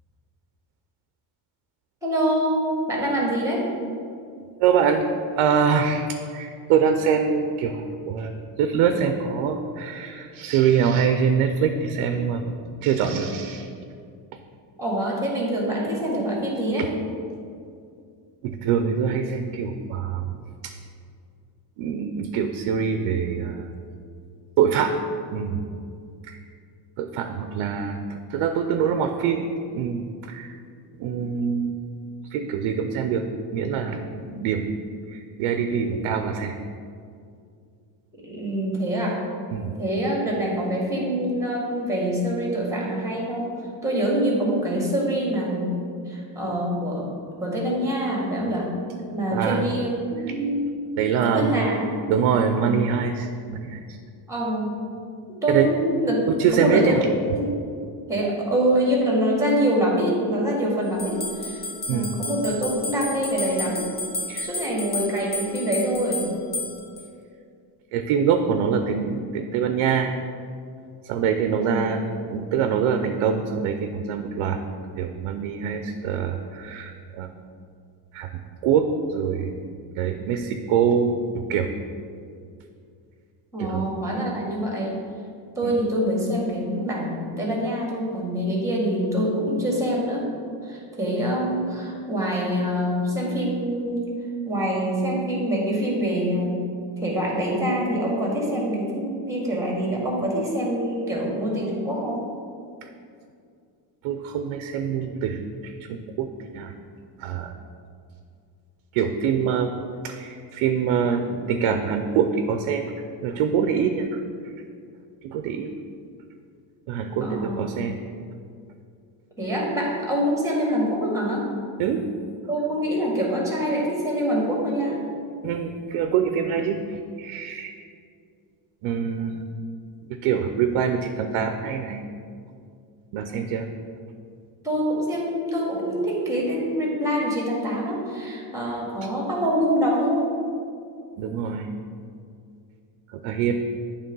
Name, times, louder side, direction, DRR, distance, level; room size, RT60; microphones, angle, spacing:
voice 1, 2.0-2.6 2.9-3.7 14.8-16.9 38.2-39.2 39.8-43.6 43.8-45.7 46.1-47.1 47.4-48.7 49.1-50.7 51.2-52.0 54.3-54.8 55.3-56.2 56.5-56.9 57.3-57.5 58.1-63.9 64.4-66.3 71.6-71.9 83.5-84.9 85.6-90.2 90.6-94.1 94.4-96.6 97.0-102.2 117.2-117.8 119.4-121.5 122.5-125.0 134.6-140.3, equal, 5° right, -3 dB, 1.8 m, -25 dB
voice 2, 4.6-5.0 5.4-8.3 8.6-12.4 12.8-13.7 16.8-16.9 18.4-20.3 20.6-20.7 21.8-23.6 24.6-25.0 25.3-25.7 26.3-26.4 27.0-29.5 29.7-30.6 31.0-31.7 32.3-33.2 33.5-34.8 35.1-36.5 39.5-39.7 49.3-49.7 51.0-51.6 52.1-54.0 55.5-55.7 56.3-57.0 61.9-62.1 64.3-64.5 67.9-70.2 71.0-74.6 74.9-77.3 78.1-78.3 78.6-79.5 80.0-81.7 83.6-83.8 84.1-84.3 85.6-85.7 102.8-102.9 104.0-106.7 107.2-107.5 108.9-109.7 110.0-112.8 113.2-114.2 115.2-115.7 116.9-118.0 121.8-122.1 125.4-127.7 128.8-129.5 130.2-132.0 133.1-133.7 139.0-139.1 141.2-141.7 143.1-143.5, right 7 dB, 80° right, 6 dB, 0.6 m, -24 dB
sound 1, 61.0-67.0, left 2 dB, 20° left, 0.7 m, -32 dB
8.9 x 3.5 x 5.3 m, 2.4 s
cardioid pair, 130°, 48 cm